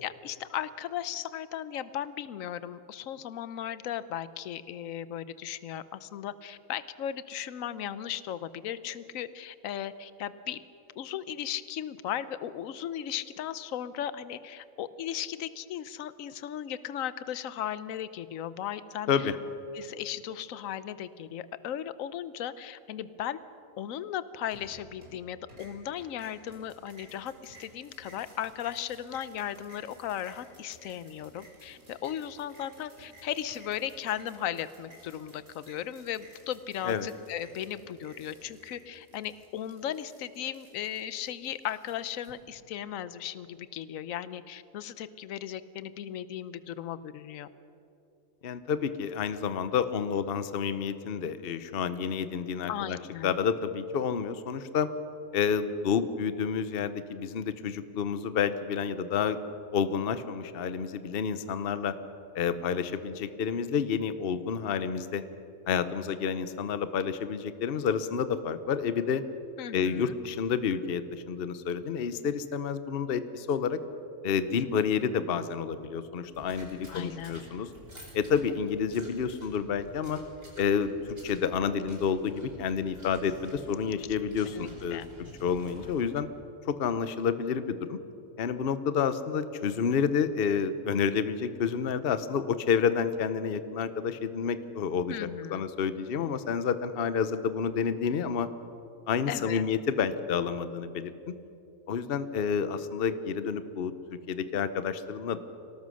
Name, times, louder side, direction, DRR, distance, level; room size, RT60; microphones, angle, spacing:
voice 1, 0.0-10.6 11.0-19.3 19.7-23.4 23.8-47.5 52.7-53.3 69.6-70.1 76.9-77.3 84.5-85.1 95.1-95.6 99.3-99.6, left 10 dB, 70° left, 15 dB, 1.1 m, -36 dB
sound 1, 24.5-25.2 25.5-42.3, right 1 dB, 80° right, 5.0 m, -56 dB
voice 2, 48.4-53.0 53.2-54.9 55.3-59.4 59.7-62.0 62.3-65.2 65.7-69.2 69.7-73.8 74.2-77.7 78.1-80.2 80.6-80.9 81.2-85.0 85.4-86.3 86.7-88.0 88.4-95.1 95.5-98.5 99.1-101.3 101.9-103.9 104.3-105.4, left 6 dB, 50° left, 12 dB, 0.9 m, -29 dB
sound 2, 76.3-86.1, equal, 40° right, 5.5 m, -50 dB
24.0 x 18.0 x 6.4 m, 2.7 s
omnidirectional pair, 1.5 m